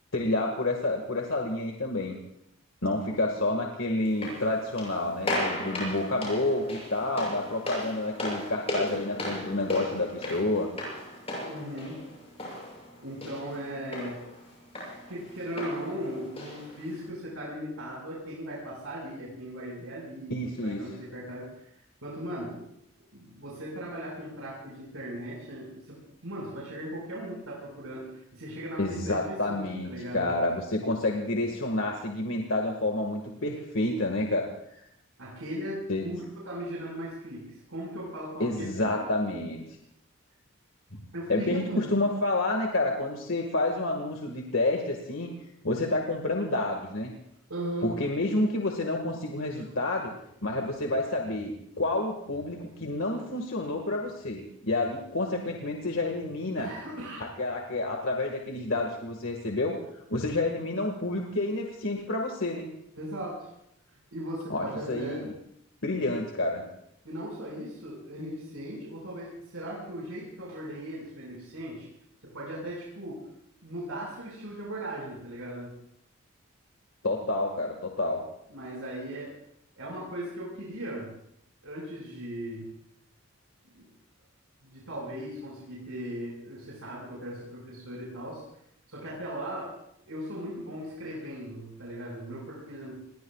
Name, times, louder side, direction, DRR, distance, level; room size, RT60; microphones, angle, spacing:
voice 1, 0.1-2.2 2.8-10.7 20.3-20.8 28.8-34.9 35.9-36.1 38.4-39.6 40.9-41.0 41.3-45.3 45.6-47.1 47.8-50.1 50.4-56.7 57.2-59.8 60.1-62.7 64.5-65.3 65.8-66.6 77.0-78.2, left 2 dB, 65° left, 1 dB, 1.9 m, -29 dB
voice 2, 3.1-3.5 11.3-12.0 13.0-14.2 15.1-20.3 20.6-21.7 22.0-22.6 23.1-26.0 26.2-29.2 29.5-29.6 29.8-30.3 35.2-39.1 41.1-41.9 47.5-47.9 56.6-57.3 63.0-63.5 64.1-65.3 67.0-71.9 72.3-73.2 73.6-75.7 78.5-79.3 79.8-81.1 81.6-82.7 83.7-83.9 84.6-88.4 88.9-89.7 90.1-93.0, equal, 75° right, -4 dB, 5.7 m, -38 dB
sound 1, 4.0-17.1, left 1 dB, 25° left, 7.3 m, -36 dB
27.5 x 21.0 x 2.4 m, 0.75 s
head